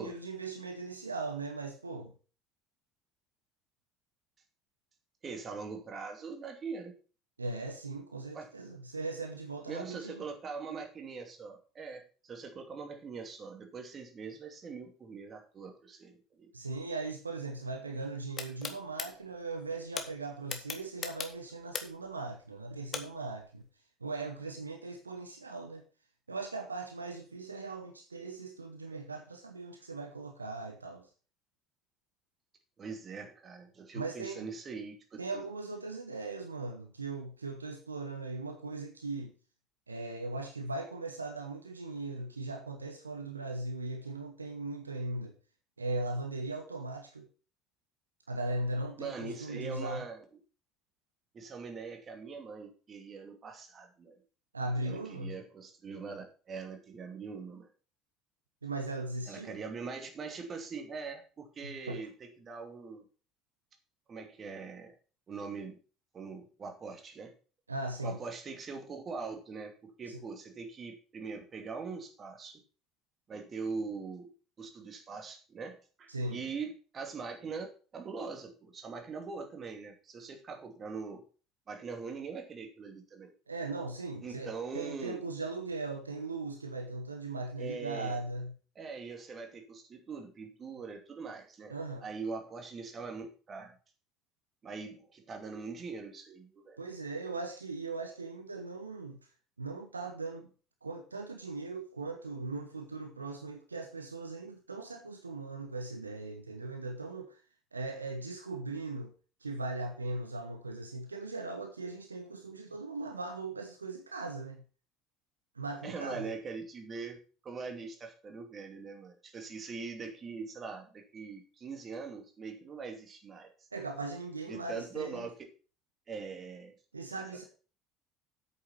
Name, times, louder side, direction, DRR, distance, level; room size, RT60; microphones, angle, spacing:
voice 1, 0.0-2.1 7.4-10.3 16.5-23.6 24.0-25.8 26.3-31.1 33.9-34.5 35.2-39.3 39.9-45.3 45.8-47.3 48.3-50.0 54.5-55.4 58.6-59.6 61.6-62.0 67.7-68.2 70.1-70.2 76.1-76.4 83.5-88.5 91.7-92.1 96.8-99.2 99.6-100.5 100.8-107.4 107.7-109.1 109.4-114.6 115.5-116.3 123.7-125.3 126.9-127.4, right 2 dB, 85° right, 5 dB, 0.9 m, -39 dB
voice 2, 5.2-7.0 8.3-8.5 9.7-16.5 32.8-35.0 35.3-35.5 49.0-50.3 51.3-54.2 54.8-57.7 59.3-63.1 64.1-64.9 65.3-65.8 66.1-67.3 68.0-72.6 73.3-74.3 74.6-77.7 77.9-81.2 81.7-83.3 84.2-85.3 87.6-88.2 88.7-91.7 92.0-93.8 94.6-96.8 115.8-117.2 117.4-123.5 124.5-125.3 126.1-126.8, right 4 dB, 35° right, 5 dB, 2.6 m, -42 dB
sound 1, 18.4-19.1 20.0-20.1 20.5-22.1 22.9-23.0, left 6 dB, 40° left, 1.5 m, -36 dB
8.5 x 7.0 x 5.8 m, 0.37 s
figure-of-eight pair, 60°, 0 cm